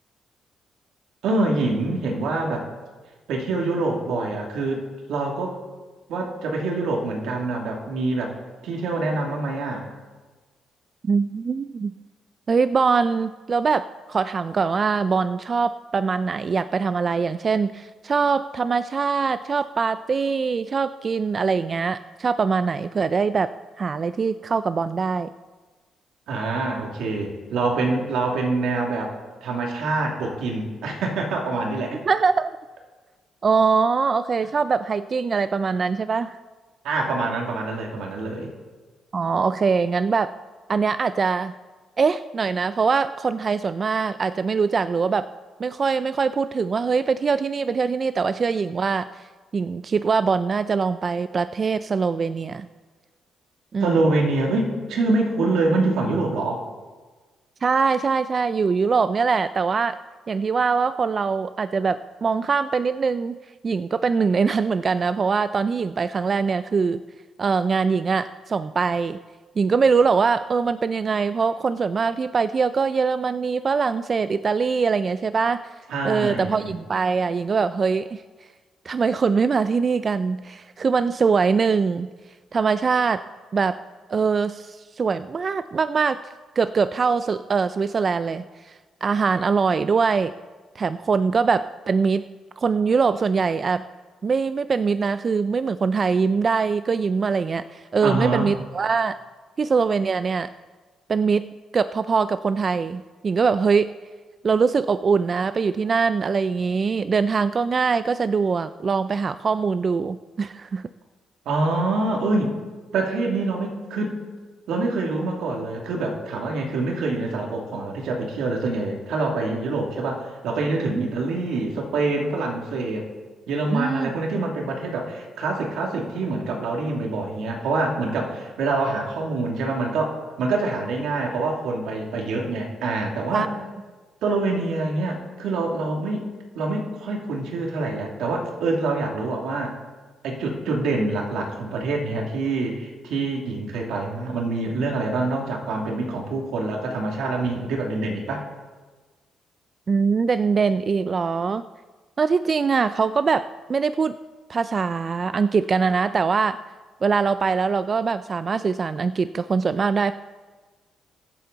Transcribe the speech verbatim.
เออหญิงเห็นว่าแบบไปเที่ยวยุโรปบ่อยอ่ะคือเราก็ว่าจะไปเที่ยวยุโรปเหมือนกันอ่ะแบบมีแบบที่เที่ยวแนะนำบ้างไหมอ่ะอืมเฮ้ยบอลแล้วแบบขอถามก่อนว่าบอลชอบประมาณไหนอยากไปทำอะไรอย่างเช่นชอบธรรมชาติชอบปาร์ตี้ชอบกินอะไรอย่างเงี้ยชอบประมาณไหนเผื่อได้แบบหาอะไรที่เข้ากับบอลได้อ่าโอเคเราเป็นเราเป็นแนวแบบธรรมชาติบวกกินประมาณนี้แหละอ๋อโอเคชอบแบบไฮกิ้งอะไรประมาณนั้นใช่ปะ อ่าประมาณนั้นประมาณนั้นเลยประมาณนั้นเลยอ๋อโอเคงั้นแบบอันเนี้ยอาจจะเอ๊ะหน่อยนะเพราะว่าคนไทยส่วนมากอาจจะไม่รู้จักหรือว่าแบบไม่ค่อยไม่ค่อยพูดถึงว่าเฮ้ยไปเที่ยวที่นี่ไปเที่ยวที่นี่แต่ว่าเชื่อหญิงว่าหญิงคิดว่าบอลน่าจะลองไปประเทศสโลเวเนียอืมสโลเวเนียเอ้ยชื่อไม่คุ้นเลยมันอยู่ฝั่งยุโรปเหรอใช่ใช่ใช่อยู่ยุโรปเนี่ยแหละแต่ว่าอย่างที่ว่าว่าคนเราอาจจะแบบมองข้ามไปนิดนึงหญิงก็เป็นหนึ่งในนั้นเหมือนกันนะเพราะว่าตอนที่หญิงไปครั้งแรกเนี่ยคือเอองานหญิงอะส่งไป หญิงก็ไม่รู้หรอกว่าเออมันเป็นยังไงเพราะคนส่วนมากที่ไปเที่ยวก็เยอรมนีฝรั่งเศสอิตาลีอะไรเงี้ยใช่ปะอ่เออแต่พอาหญิงไปอ่ะหญิงก็แบบเฮ้ยทำไมคนไม่มาที่นี่กันคือมันสวยหนึ่งธรรมชาติแบบเออสวยมากมากมากเกือบเกือบเท่าสเออสวิตเซอร์แลนด์เลยอาหารอร่อยด้วยแถมคนก็แบบเป็นมิตรคนยุโรปส่วนใหญ่อ่ะไม่ไม่เป็นมิตรนะคือไม่เหมือนคนไทยยิ้มได้ก็ยิ้มอะไรเงี้ยเอออ่าฮะไม่เป็นมิตรแต่ว่า ที่สโลเวเนียเนี่ยเป็นมิตรเกือบพอๆกับคนไทยหญิงก็แบบเฮ้ยเรารู้สึกอบอุ่นนะไปอยู่ที่นั่นอะไรอย่างนี้เดินทางก็ง่ายก็สะดวกลองไปหาข้อมูลดูอ๋อเอ้ยประเทศนี้เราไม่คือเราไม่เคยรู้มาก่อนเลยคือแบบถามว่าไงคือไม่เคยอยู่ในสารบบของเราที่จะไปเที่ยวเลยส่วนใหญ่ถ้าเราไปยุโรปใช่ป่ะเราก็จะนึกถึงอิตาลีสเปนฝรั่งเศสเยอรอืมันอะไรพวกนี้มที่มันเป็นประเทศแบบคลาสสิกคลาสสิกที่เหมือนกับเราได้ยินบ่อยๆอย่างเงี้ยเพราะว่าเหมือนกับเวลาเราหาข้อมูลใช่ไหมมันก็มันก็จะหาได้ง่ายเพราะว่าคนไปไปเยอะไงอ่าแต่ว่า ใช่สโลเวเนียเนี่ยคือเราเราไม่เราไม่ค่อยคุ้นชื่อเท่าไหร่แหละแต่ว่าเออเราอยากรู้อะว่าไอ้จุดจุดเด่นหลักๆของประเทศเนี้ยที่ที่หญิงเคยไปมันมันมีเรื่องอะไรบ้างนอกจากความเป็นมิตรของผู้คนแล้วก็ธรรมชาติแล้วมีอย่างที่แบบเด่นๆอีกปะอืมเด่นเด่นอีกเหรอเออที่จริงอ่ะเขาก็แบบไม่ได้พูดภาษาอังกฤษกันนะนะแต่ว่าเวลาเราไปแล้วเราก็แบบสามารถสื่อสารอังกฤษกับคนส่วนมากได้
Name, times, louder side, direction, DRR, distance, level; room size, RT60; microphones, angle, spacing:
voice 1, 1.2-2.7 3.3-5.6 6.1-8.4 8.6-9.9 26.3-29.1 29.4-32.0 36.8-38.5 53.8-56.6 75.9-76.7 98.0-98.5 111.5-112.5 112.9-114.2 114.7-123.1 123.5-133.5 134.2-136.3 136.5-139.8 140.2-148.4, right 3 dB, 85° right, 0 dB, 2.5 m, -25 dB
voice 2, 11.0-11.9 12.5-25.3 32.1-32.5 33.4-36.4 39.1-40.3 40.7-41.5 42.0-45.3 45.6-49.3 49.5-52.7 53.7-54.0 57.6-60.0 60.3-63.4 63.6-67.0 67.4-69.2 69.6-75.7 76.0-78.2 78.9-82.1 82.5-83.3 83.5-83.8 84.1-86.2 86.6-90.3 90.8-92.2 92.6-93.8 94.2-99.2 99.6-100.5 101.1-101.5 101.7-103.9 104.4-110.9 120.9-121.1 123.7-124.1 133.3-133.5 149.9-151.6 152.2-154.1 154.5-156.6 157.0-160.1, right 5 dB, 35° right, 12 dB, 0.3 m, -22 dB
22.0 x 8.0 x 4.0 m, 1.3 s
cardioid pair, 110°, 0 cm